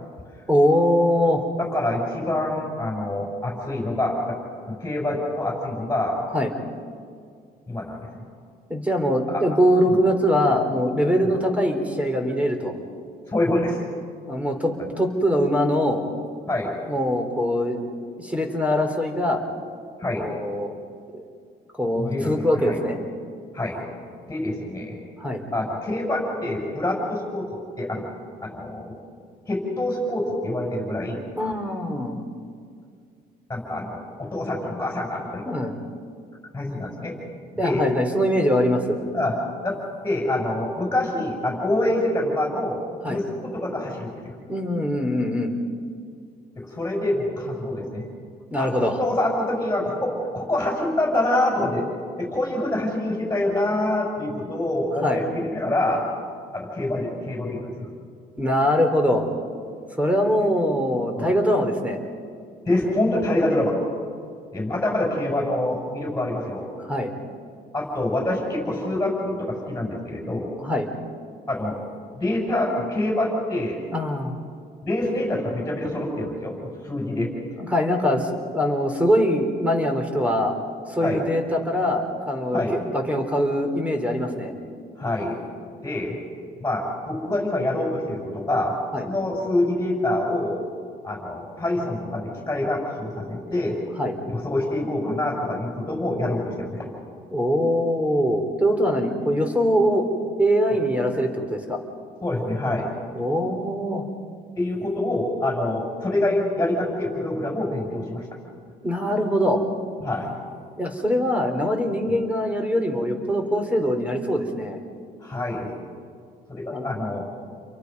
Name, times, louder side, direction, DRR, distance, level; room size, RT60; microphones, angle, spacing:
voice 1, 0.5-1.5 6.3-6.5 8.7-12.7 14.3-14.7 15.0-16.0 16.9-17.8 18.2-19.4 20.1-20.7 21.1-21.2 21.8-23.0 25.2-25.5 31.4-32.2 35.4-35.7 37.6-39.0 43.0-43.2 44.5-45.5 48.5-49.0 55.0-55.2 58.4-59.3 60.0-62.0 66.8-67.1 70.6-70.9 73.9-74.4 77.6-80.5 80.9-84.5 88.9-89.1 94.0-94.2 97.3-100.1 100.4-101.8 103.1-104.1 108.8-109.6 110.8-114.8 116.7-116.9, equal, 10° right, 4 dB, 3.8 m, -22 dB
voice 2, 1.6-4.4 4.7-6.3 7.7-8.3 9.3-9.4 9.8-10.0 11.1-11.3 13.3-13.8 14.8-14.9 16.5-16.7 20.0-20.3 21.9-22.8 23.5-23.8 24.2-25.0 25.5-27.5 27.8-28.1 28.4-28.9 29.5-31.2 33.5-35.4 36.5-37.1 37.6-37.8 39.1-39.3 39.6-44.3 46.5-48.1 48.5-51.8 52.2-56.0 56.5-57.9 61.1-61.3 62.7-63.7 64.5-66.7 67.7-70.5 71.5-71.8 72.1-73.8 74.8-76.6 76.8-77.3 81.0-81.2 82.5-82.8 85.0-85.4 85.8-86.2 86.6-90.6 91.0-93.7 94.3-96.9 102.2-102.9 104.5-108.3 110.0-110.3 115.2-115.7 116.5-117.3, left 1 dB, 15° left, -2 dB, 7.0 m, -26 dB
29.5 x 23.5 x 5.5 m, 2.2 s
cardioid pair, 110°, 17 cm